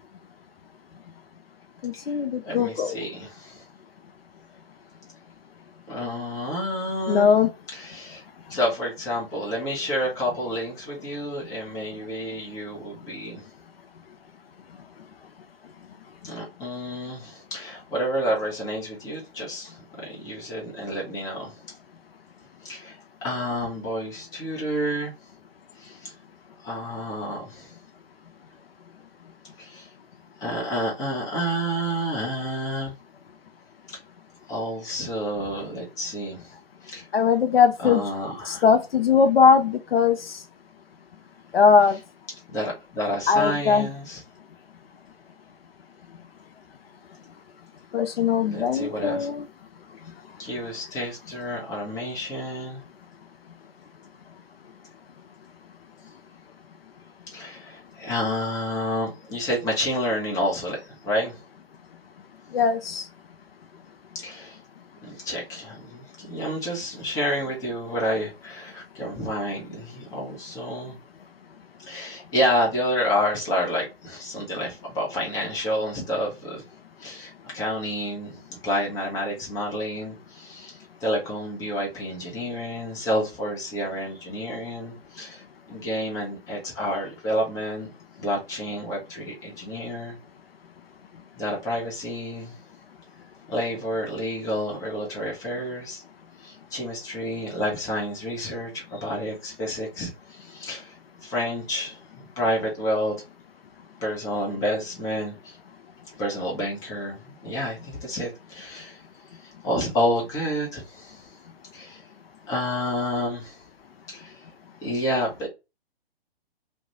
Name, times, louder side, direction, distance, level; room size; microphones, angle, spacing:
voice 1, 1.8-3.1 7.1-7.5 37.1-38.0 38.4-40.4 41.5-42.0 43.3-43.9 47.9-49.5 62.5-63.1, left 6 dB, 70° left, 0.5 m, -20 dB
voice 2, 2.4-3.6 5.9-7.4 7.7-8.2 8.5-13.4 16.2-21.5 22.6-22.9 23.2-25.1 25.8-26.1 26.6-27.7 29.6-29.8 30.4-32.9 33.9-34.0 34.5-36.4 36.8-37.0 37.8-38.6 42.5-44.2 48.4-49.3 50.4-52.8 57.3-61.4 64.1-64.6 65.0-71.0 71.9-76.6 77.0-85.4 85.7-87.9 88.2-90.2 91.4-92.5 93.5-96.0 96.4-100.9 101.2-103.2 104.0-105.6 106.2-109.0 109.6-111.2 111.7-112.0 112.5-113.6 114.1-114.3 114.8-115.5, equal, 10° left, 0.7 m, -29 dB
2.3 x 2.2 x 2.9 m
figure-of-eight pair, 130°, 31 cm